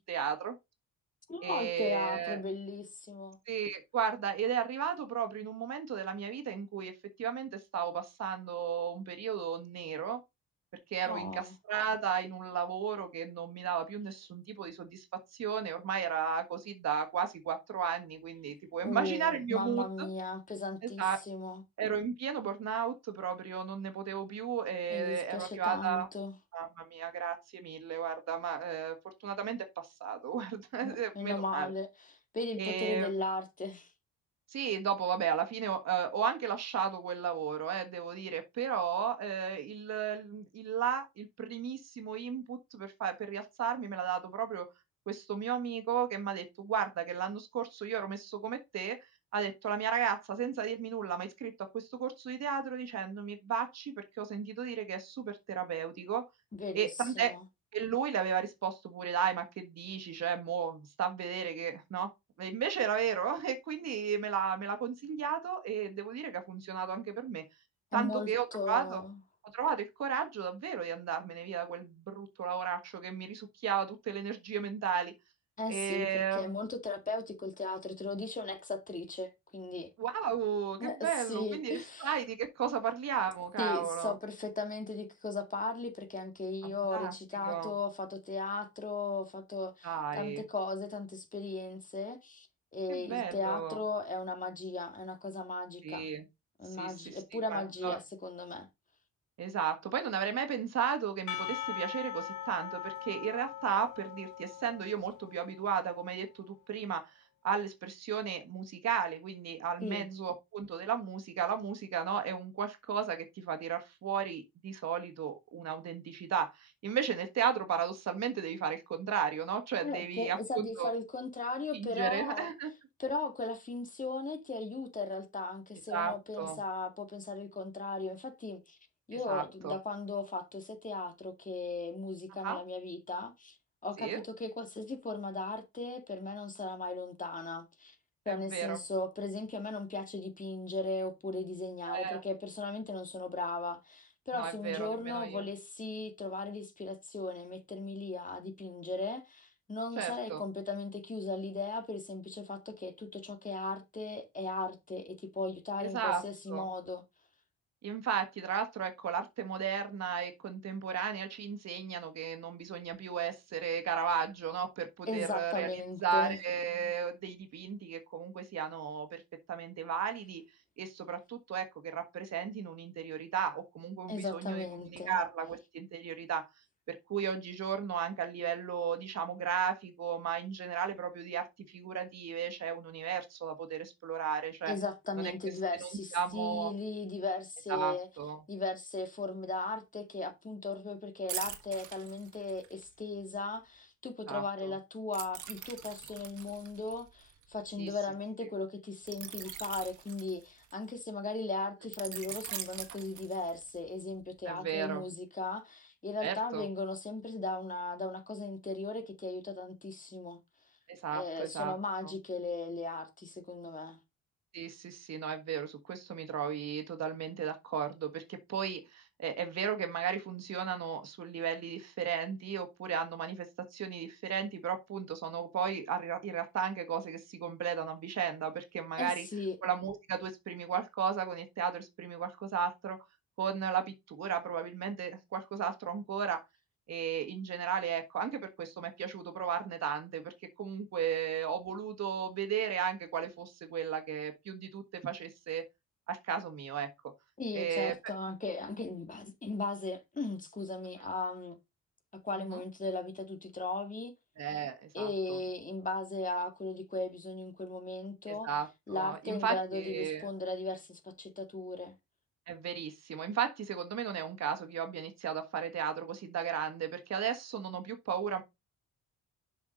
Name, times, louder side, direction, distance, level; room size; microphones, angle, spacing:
voice 1, 0.1-0.5 1.4-2.4 3.5-6.9 7.2-10.2 10.9-15.1 15.3-20.1 21.0-21.2 21.8-26.1 26.5-29.0 29.2-31.7 32.6-33.1 34.5-44.6 45.1-49.0 49.3-56.2 56.7-57.3 57.7-62.1 62.4-67.4 67.9-69.0 69.5-75.1 75.7-76.5 80.0-84.2 86.6-87.1 87.4-87.7 89.8-90.4 92.9-93.8 95.8-96.2 96.8-97.2 97.5-98.0 99.4-107.1 107.4-120.9 121.7-122.7 125.9-126.6 129.3-129.7 132.4-132.6 134.0-134.2 138.3-138.8 141.9-142.2 144.3-145.4 150.0-150.4 155.8-156.2 156.5-156.7 157.8-169.2 169.5-170.4 170.8-176.5 176.9-184.7 185.2-185.3 185.8-186.7 187.7-188.4 194.3-194.7 197.8-197.9 204.5-205.0 206.2-206.6 210.9-211.7 214.5-229.3 229.6-233.0 233.4-236.4 236.9-245.6 246.1-246.9 247.5-247.9 251.0-251.1 252.4-252.6 254.4-255.4 258.3-260.3 262.5-268.4, right 8 dB, 60° right, 1.5 m, -34 dB
voice 2, 1.3-3.4 11.0-11.5 18.8-21.6 24.9-26.3 30.8-31.9 32.3-33.9 56.5-56.9 57.2-57.4 67.9-69.2 75.6-79.9 80.8-81.0 81.3-82.1 83.6-92.5 92.7-96.1 96.6-98.7 109.8-110.1 119.8-122.5 123.0-128.8 129.1-133.6 133.8-138.0 138.3-157.0 165.1-166.4 174.1-175.2 184.7-188.1 188.5-210.4 211.1-214.0 229.0-229.6 247.4-251.6 252.2-254.1 254.9-258.5 258.9-261.9, left 3 dB, 25° left, 2.1 m, -37 dB
Percussion / Church bell, 101.3-105.8, left 11 dB, 80° left, 1.0 m, -41 dB
sound 1, 191.3-192.8 195.1-197.9 199.1-200.9 201.9-203.8 204.2-204.4, right 11 dB, 75° right, 1.4 m, -43 dB
7.2 x 5.7 x 3.8 m
cardioid pair, 90°, 30 cm